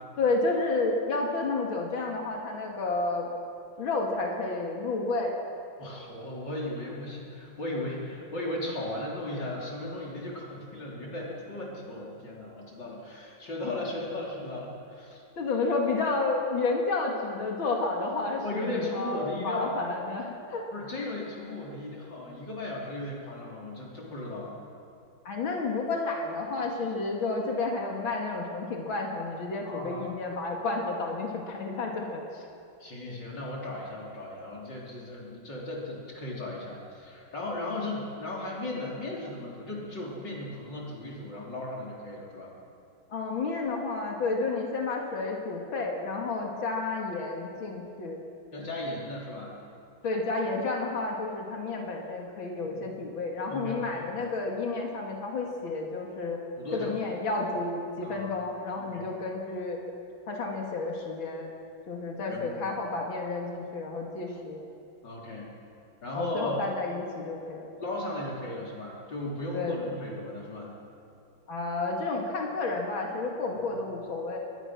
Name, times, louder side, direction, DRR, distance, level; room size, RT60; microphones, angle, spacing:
voice 1, 0.2-3.3 3.8-5.4 15.4-20.7 25.2-32.4 43.1-48.2 50.0-56.4 56.7-59.8 60.3-61.5 61.9-64.6 66.1-67.7 69.5-69.8 71.5-74.4, left 3 dB, 85° left, 0 dB, 3.0 m, -31 dB
voice 2, 5.8-15.2 18.4-19.7 20.7-24.6 29.6-30.0 32.8-42.5 48.5-49.6 52.6-52.8 53.5-54.1 56.6-56.9 58.0-58.5 58.8-59.1 62.3-62.5 65.0-65.5 66.0-66.6 67.8-70.7, left 1 dB, 65° left, -3 dB, 4.3 m, -36 dB
24.0 x 20.5 x 6.2 m, 2.5 s
omnidirectional pair, 2.1 m